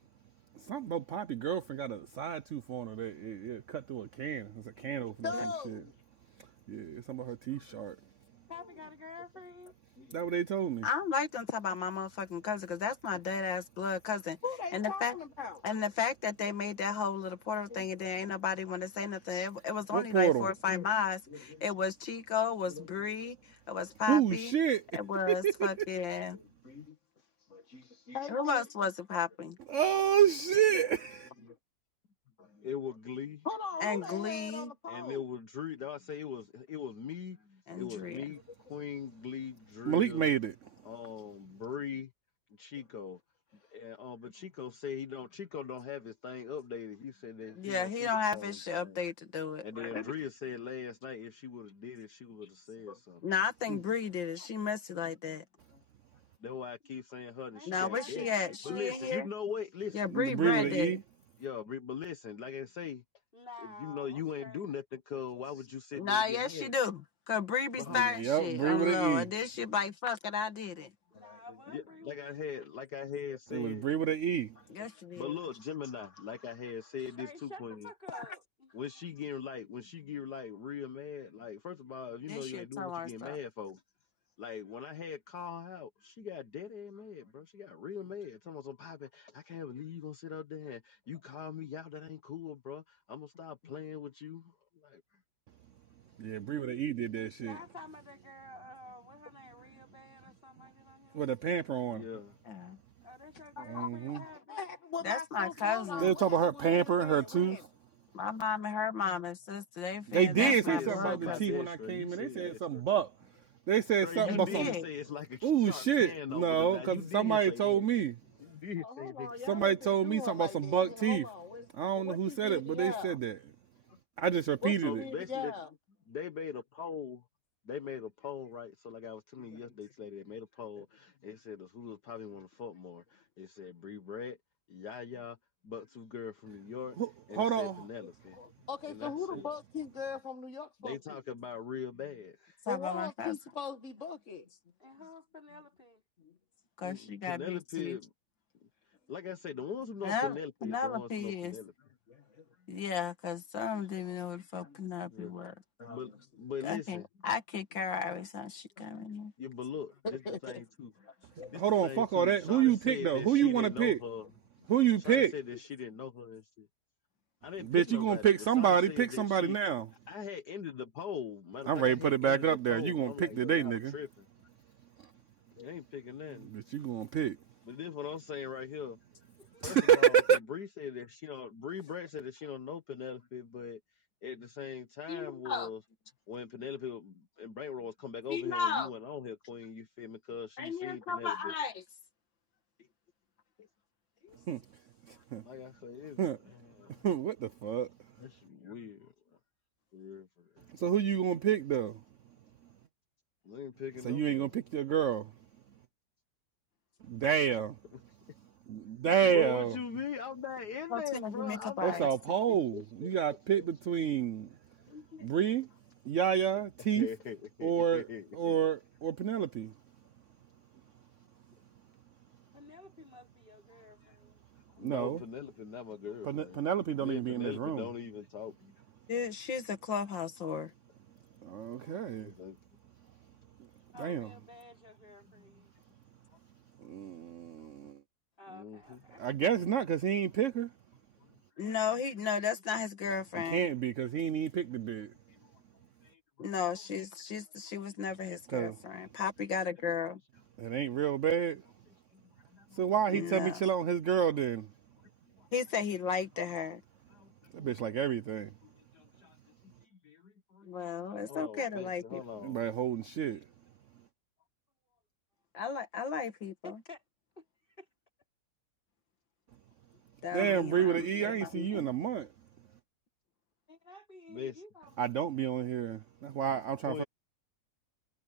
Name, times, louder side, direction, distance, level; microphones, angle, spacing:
voice 1, 0.6-5.8 6.7-8.0 10.1-10.9 19.9-20.5 24.1-24.8 25.3-25.7 29.7-31.3 39.9-40.5 53.7-53.8 60.1-61.0 67.9-69.3 73.5-74.5 96.2-97.6 101.1-102.0 103.7-104.2 106.0-107.7 110.1-113.1 113.7-114.7 115.4-118.1 119.5-121.2 121.8-123.4 124.2-125.0 137.0-137.1 137.4-137.8 161.5-164.0 164.7-165.3 167.6-169.9 171.7-173.9 175.0-175.1 176.4-177.4 179.6-180.4 194.5-194.6 195.1-195.4 196.2-196.4 197.0-197.9 200.7-202.0 204.0-205.3 207.1-207.8 208.7-209.8 211.8-214.5 215.2-215.7 216.0-217.1 217.6-218.1 218.3-219.7 224.8-225.2 226.2-227.9 231.4-232.3 234.0-234.3 236.8-238.0 239.2-240.7 243.4-245.1 248.5-248.8 250.6-251.6 252.7-254.7 257.5-258.5 262.4-263.4 270.3-272.3 275.0-277.0, right 9 dB, 65° right, 0.7 m, -29 dB
voice 2, 5.2-5.9 7.5-7.7 10.0-10.3 14.4-15.6 17.7-18.1 21.3-21.6 22.7-22.9 26.3-27.0 27.5-28.6 31.4-31.5 32.4-32.5 33.4-35.2 47.4-47.6 49.7-50.1 52.9-53.0 65.6-65.7 71.1-71.4 74.9-75.0 76.4-76.5 78.1-78.4 103.6-107.6 118.8-119.7 120.0-121.7 121.9-123.2 124.6-125.7 130.8-130.9 138.3-141.2 142.7-144.5 146.2-146.3 152.1-152.4 153.7-153.8 154.6-155.1 155.8-156.1 160.0-160.4 161.0-161.5 163.3-163.7, left 5 dB, 45° left, 1.5 m, -41 dB
voice 3, 8.5-9.8 57.5-59.0 63.3-64.7 71.1-72.7 77.0-78.7 97.4-101.2 103.0-104.6 107.2-107.3 144.8-146.0 179.4-179.6 222.5-224.5 229.9-230.1 231.8-232.3 233.9-235.7 238.4-239.5 266.6-267.0 267.4-267.5 267.8-267.9 273.7-275.6, left 2 dB, 30° left, 5.6 m, -51 dB
voice 4, 10.8-14.4 14.7-15.1 15.6-23.4 23.7-24.5 24.9-26.4 28.3-29.6 33.8-34.7 37.7-38.2 47.6-49.6 53.2-55.4 57.7-59.3 59.9-60.9 66.0-67.0 67.3-70.9 74.7-75.3 82.3-83.4 102.5-102.8 105.0-106.1 108.1-111.4 114.3-114.9 142.7-143.4 146.8-148.0 150.0-151.6 152.7-155.5 156.6-159.3 175.6-175.7 185.1-185.7 188.3-188.9 190.6-191.8 194.2-194.4 210.9-212.1 214.9-215.3 229.1-230.7 241.6-243.6 246.4-250.2 253.1-253.6 255.5-256.8 260.7-262.2 265.5-266.8 270.2-271.9, left 6 dB, 85° left, 2.4 m, -34 dB
voice 5, 32.4-33.5 34.9-40.3 40.9-42.1 42.6-43.2 43.7-49.0 49.6-53.3 56.4-58.3 58.7-60.1 60.4-60.8 61.4-63.0 63.6-66.7 67.8-68.0 71.7-73.9 74.9-77.9 78.7-83.8 84.4-94.5 94.8-95.0 100.2-100.3 101.9-102.4 110.3-112.8 114.0-117.9 118.4-119.3 124.8-125.5 126.1-127.2 127.7-134.4 134.7-135.4 135.6-137.0 137.3-138.4 138.9-139.5 140.8-142.6 146.8-148.1 148.9-151.7 152.6-152.8 155.1-155.6 155.9-157.1 159.4-161.1 161.5-164.3 165.1-166.7 167.4-169.6 170.1-174.3 175.5-176.5 177.7-179.0 179.6-183.8 184.2-185.8 186.3-191.5 195.1-196.9 198.2-199.1 199.9-200.7 203.5-204.5 209.2-212.1 212.5-213.7 214.9-215.0 216.9-218.7 223.7-224.2 224.7-226.7 227.0-228.7 232.2-232.6 235.4-235.6 237.6-237.7 238.5-239.0 241.2-241.3 245.3-245.5 246.0-246.2 250.7-250.8 252.1-252.2 252.5-252.9 255.4-255.5 257.1-257.3 257.6-258.1 258.6-259.4 259.6-262.7 274.3-274.6 276.9-277.0, left 8 dB, 60° left, 1.7 m, -42 dB
omnidirectional pair, 2.0 m